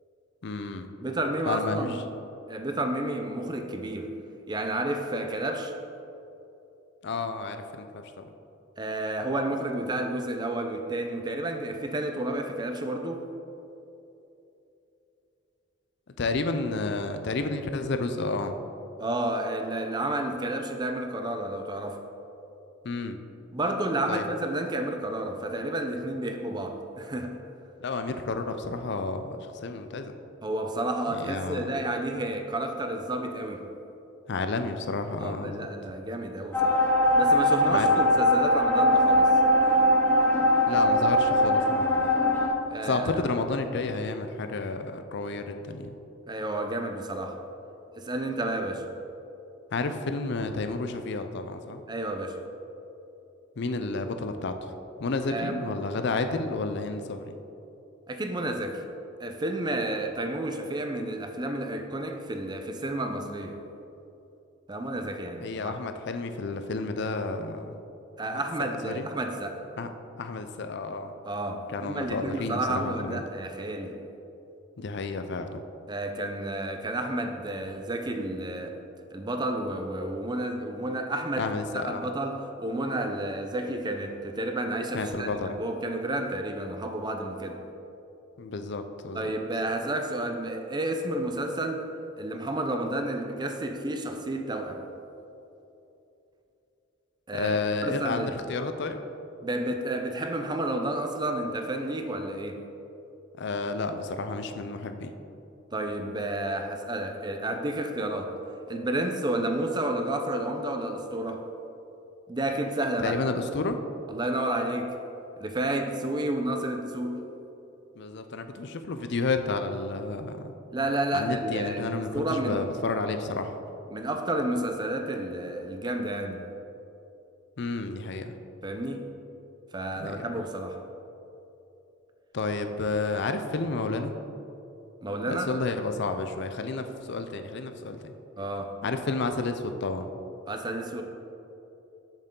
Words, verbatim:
امم بيتر ميمي لا اصلا. مش. بيتر ميمي مخرج كبير، يعني عارف كلبش. اه عارف فيلم كلبش طبعا. آه هو المخرج بتاع الجزء الاول والثاني، وتقريبا في ثالث ورابع في كلبش برضه. تقريبا آه، تقريبا هي كده نزل جزء اه. اه اللي عمل كلبش ده امير كرارة لو تعرفه. امم. برضه اللي عمل ايوه. كازابلانكا امير كرارة، فتقريبا الاثنين بيحبوا بعض. لا أمير كرارة بصراحة شخصية ممتازة. هو بصراحة تحس يعني لايق عليه كاركتر الظابط قوي. عالمي اه بصراحة. لا لا جامد قوي بصراحة، بس ما شفناهوش في عارف. مسلسلات رمضان ده خالص. لا ما ظهرش خالص رمضان. بس أعتقد آه رمضان الجاي هيعمل حاجة قوية للتانية. ايوه جامد بصراحة. اسألني انت بقى يا باشا. عارف فيلم تيمور وشفيقة طبعا صح؟ ايوه يا باشا. مين البطلة بتاعته؟ منى زكي آه ولا غادة عادل ولا هند صبري؟ اكيد منى زكي. آه، فيلم آه، تيمور وشفيقة من الافلام الايكونيك في ال- في السينما المصرية. فمنى زكي يعني. هي أحمد حلمي في الفيلم ده. آه احمد ظ- ظريف. احمد السقا. أح- أحمد السقا آه. اه كانوا هما الاثنين متألقين بصراحة عملوا بصراحة. اداء آه، خيالي. دي حقيقة فعلا. آه، كان آه، كان احمد آه، زكي ال- آه، البطل، و- و- ومنى ومنى احمد أحمد السقا السقا البطل، ومنى ال- زكي كانت تقريبا عايشه في كانت الشقه البطلة. جنبهم، كانوا جيران تقريبا وحبوا بعض من كده. بالظبط طيب آه، بالظبط. هسألك سؤال، ايه اسم المسلسل اللي محمد رمضان اللي جسد فيه شخصيه توأم؟ آه آه إيه عندك مثلا. اختيارات طيب؟ ب- بت- آه، بتحب محمد رمضان اصلا؟ انت فان ليه ولا ايه؟ آه لا بصراحة مش من محبي. طيب آه، هسألك آه، اديك اختيارات: البرنس ولا موسى ولا جعفر العمدة ولا الأسطورة؟ ده أكيد سهلة تقريبا بقى. الأسطورة. الله ينور عليك. رفاعي الدسوقي وناصر الدسوقي. بالظبط أنا كنت بشوف له فيديوهات على ال- لا لا على لا النت ال- يعني، لكن أنا ما الأسطورة كنتش ب- من بتفرج عليه بصراحة. من أكتر المسلسلات ال- الجامدة يعني. امم دي حقيقة. فاهمني؟ فأنا بحبه أيوة. بصراحة. طيب آه، عارف فيلم مولانا؟ السؤال مولانا. ده هيبقى صعب شوية، خلينا في سؤال تاني، خلينا في سؤال تاني. اه عارف فيلم عسل أسود طبعا؟ عسل أسود.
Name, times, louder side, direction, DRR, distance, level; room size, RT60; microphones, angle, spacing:
voice 1, 0.4-0.9 1.5-2.0 7.0-8.3 16.1-18.5 22.8-23.2 24.1-24.2 27.8-30.2 31.1-31.7 34.3-35.7 37.7-37.9 40.7-42.1 42.8-45.9 49.7-51.8 53.6-54.7 55.0-57.3 65.4-67.8 68.6-69.1 69.8-69.9 70.2-71.1 71.7-73.2 74.8-75.6 81.4-82.1 84.9-85.6 88.4-89.3 97.3-99.0 103.4-105.1 113.0-113.8 118.0-120.5 121.1-123.6 127.6-128.3 130.0-130.2 132.3-134.1 135.3-138.1 138.8-140.1, left 3 dB, 65° left, 8 dB, 0.5 m, -31 dB
voice 2, 1.0-2.0 2.5-4.1 4.5-5.7 8.8-13.3 19.0-22.0 23.5-27.4 30.4-33.7 35.2-36.9 37.1-39.3 42.7-43.2 46.3-47.4 48.0-48.9 51.9-52.4 55.3-55.6 58.1-58.8 59.2-63.6 64.7-65.7 68.2-69.6 71.3-74.0 75.9-78.8 79.1-87.6 89.1-91.9 92.2-94.9 97.3-97.5 97.8-98.4 99.4-102.6 105.7-108.4 108.7-111.5 112.3-113.2 114.1-115.0 115.4-117.2 120.7-122.6 123.9-126.5 128.6-129.1 129.7-130.8 135.0-135.5 138.4-138.8 140.5-141.0, right 1 dB, 25° right, 5 dB, 0.6 m, -31 dB
sound 1, 36.5-42.5, left 1 dB, 10° left, 1.0 m, -21 dB
7.9 x 7.3 x 3.8 m, 2.9 s
head